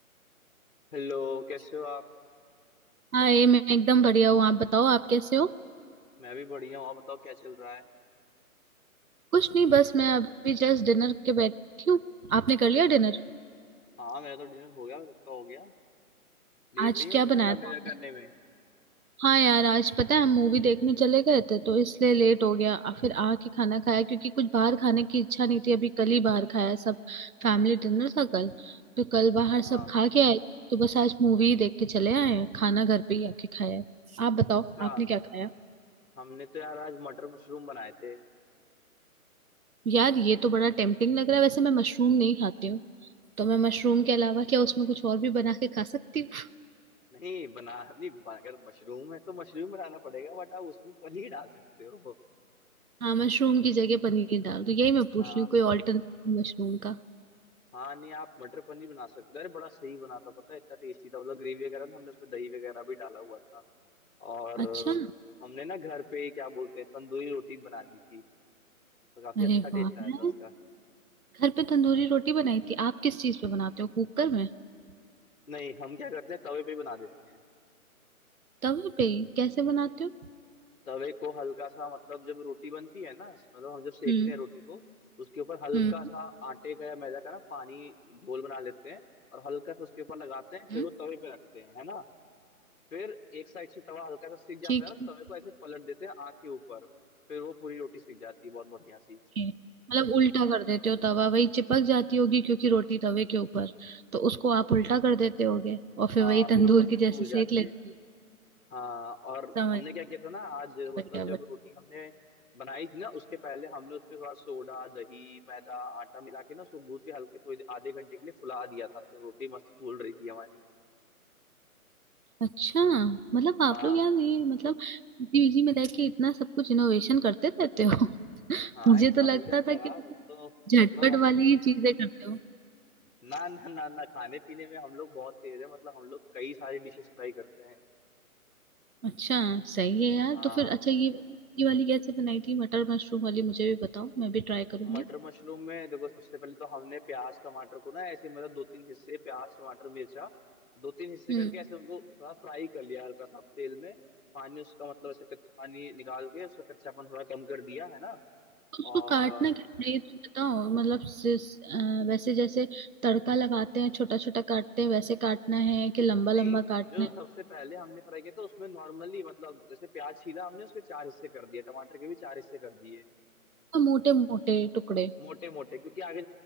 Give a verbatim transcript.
Hello, कैसे हो आप? हाँ, ये मैं एकदम बढ़िया हूँ। आप बताओ, आप कैसे हो? मैं भी बढ़िया हूँ। आप बताओ क्या चल रहा है? कुछ नहीं, बस मैं अभी जस्ट डिनर के बैठी हूँ। आपने कर लिया डिनर? हाँ, मेरा तो डिनर हो गया, सबका हो गया। लेट आज नहीं क्या होते बनाया मतलब था डिनर आपने? करने में? हाँ यार, आज पता है हम मूवी देखने चले गए थे तो इसलिए लेट हो गया। और फिर आके खाना खाया क्योंकि कुछ बाहर खाने की इच्छा नहीं थी। अभी कल ही बाहर खाया सब। फैमिली डिनर था कल। तो कल बाहर सब हाँ। खा के आए। तो बस आज मूवी ही देख के चले आए हैं। खाना घर पे ही आके खाया है। आप बताओ, अच्छा। आपने क्या खाया? हमने तो यार आज मटर मशरूम बनाए थे। यार, ये तो बड़ा टेम्पटिंग लग रहा है। वैसे मैं मशरूम नहीं खाती हूँ। तो मैं मशरूम के अलावा क्या उसमें कुछ और भी बना के खा सकती हूँ? नहीं बना नहीं बना- अगर मशरूम है तो मशरूम बनाना पड़ेगा, बट आप उसमें पनीर डाल सकते हो। हाँ, मशरूम की जगह पनीर डाल दो, यही मैं पूछ रही हूँ, हाँ। कोई ऑल्टरनेटिव मशरूम का। हाँ नहीं, आप मटर पनीर बना सकते हो। अरे बड़ा सही बना था, पता है, इतना टेस्टी था। मतलब ग्रेवी वगैरह था, हमने उसमें दही वगैरह भी डाला हुआ था। और अच्छा। अ, हमने ना घर पे क्या बोलते हैं, तंदूरी रोटी बना दी थी। तो काफी अरे अच्छा वाह टेस्ट आया था यार, उसका। घर पे तंदूरी रोटी बनाई थी? आप किस चीज पे बनाते हो, कुकर में? नहीं, हम क्या करते हैं, तवे पे बना देते हैं। तवे पे ही कैसे बनाते हो? तवे को हल्का सा, मतलब जब रोटी बनती है ना, मतलब हम जब सेकते हैं हम्म। रोटी को, उसके ऊपर हल्का हम्म। सा आटे का या मैदा का ना पानी घोल बना लेते हैं। और हल्का सा उसके ऊपर लगाते हैं, फिर हम्म। वो तवे पे रखते हैं, है ना। फिर एक साइड से तवा हल्का सा सिक जाता है ठीक ना, है। तवे को ऐसे पलट देते हैं आग के ऊपर। फिर वो पूरी रोटी सिक जाती है, बहुत बढ़िया सी। ओके। मतलब उल्टा कर देते हो तवा, वही चिपक जाती होगी क्योंकि रोटी तवे के ऊपर। तो उसको आप उल्टा कर देते होगे और फिर वही हाँ, फिर वो तंदूर की तंदूरी जैसे हो सेक जाती है। लेते हो। हाँ, और समझ। हमने क्या किया था ना आज, मतलब बढ़िया जब बढ़िया। रोटी हमने बनाई थी ना, उसके पहले हमने उसके थोड़ा सोडा, दही, मैदा, आटा मिला के ना उसको गूंथ के हल्के थोड़ी देर- आधे घंटे के लिए फुला दिया था, तो रोटी मस्त फूल रही थी हमारी। अच्छा। मतलब आप लोग यार, हाँ। ये मतलब पीजी में रह के इतना सब कुछ इनोवेशन करते रहते हो। हाँ, मुझे तो इतना हो लगता जाता था है कि यार, तो मतलब झटपट हम। वाली ही चीजें करते हो। ना ना ना ना, खाने पीने में हम लोग बहुत तेज है। मतलब हम लोग कई सारी डिशेस ट्राई करते हैं। अच्छा। सही है यार। तो फिर हाँ। अच्छा, ये ये वाली कैसे बनाई थी, मटर मशरूम वाली? मुझे भी बताओ, मैं भी ट्राई करूंगी। मटर मशरूम में देखो, सबसे पहले तो हमने प्याज टमाटर को ना ऐसे, मतलब दो तीन हिस्से, प्याज टमाटर मिर्चा दो तीन हिस्से हम्म। करके ऐसे उनको थोड़ा फ्राई कर लिया हल्का सा तेल में। पानी उसका, मतलब ऐसे कच्चा पानी निकाल के उसका कच्चापन थोड़ा कम कर दिया, है ना। तो उसको और काटना कैसे है, ये तो बताओ। मतलब सिस- अ, वैसे जैसे तड़का लगाते हैं, छोटा छोटा काटते हैं, वैसे काटना है कि लंबा नहीं, लंबा काटना जो है? सबसे पहले हमने फ्राई किया था उसमें नॉर्मली, मतलब जैसे प्याज छीला हमने, उसके चार हिस्से कर दिए, टमाटर के भी चार हिस्से कर दिए। तो मोटे मोटे टुकड़े? मोटे मोटे, क्योंकि आगे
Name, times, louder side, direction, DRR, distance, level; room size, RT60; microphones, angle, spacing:
voice 1, 0.9-2.0 6.2-7.9 14.0-15.7 16.7-18.3 29.6-29.9 34.8-35.0 36.2-38.2 47.1-51.5 51.8-52.1 55.2-55.5 57.7-63.6 64.2-65.0 65.4-68.2 69.2-70.5 75.5-77.4 80.9-84.8 85.2-89.0 89.3-92.1 92.9-96.9 97.3-99.2 106.2-106.8 107.1-107.7 108.7-112.1 112.5-120.6 123.6-124.0 128.7-130.0 130.3-130.5 130.9-131.4 133.2-137.8 140.3-140.7 144.8-150.3 150.8-154.0 154.3-155.2 155.6-158.2 158.8-159.5 166.3-173.0 175.2-176.3, left 5 dB, 60° left, 7 dB, 1.2 m, -41 dB
voice 2, 3.1-5.5 9.3-11.5 11.9-12.0 12.3-13.2 16.8-17.7 19.2-30.4 30.7-33.8 34.1-35.5 39.9-42.8 43.4-46.5 53.0-57.0 64.6-65.1 69.4-70.3 71.4-74.5 78.6-80.1 84.1-84.3 85.7-85.9 90.7-90.9 94.7-94.8 99.4-99.5 99.9-107.7 109.6-109.8 111.1-111.4 122.4-128.1 128.5-129.9 130.7-132.4 139.0-141.2 141.6-145.0 151.3-151.5 158.7-167.1 173.7-175.1, right 6 dB, 70° right, 15 dB, 0.8 m, -26 dB
22.5 x 20.5 x 9.9 m, 2.3 s
figure-of-eight pair, 145°, 44 cm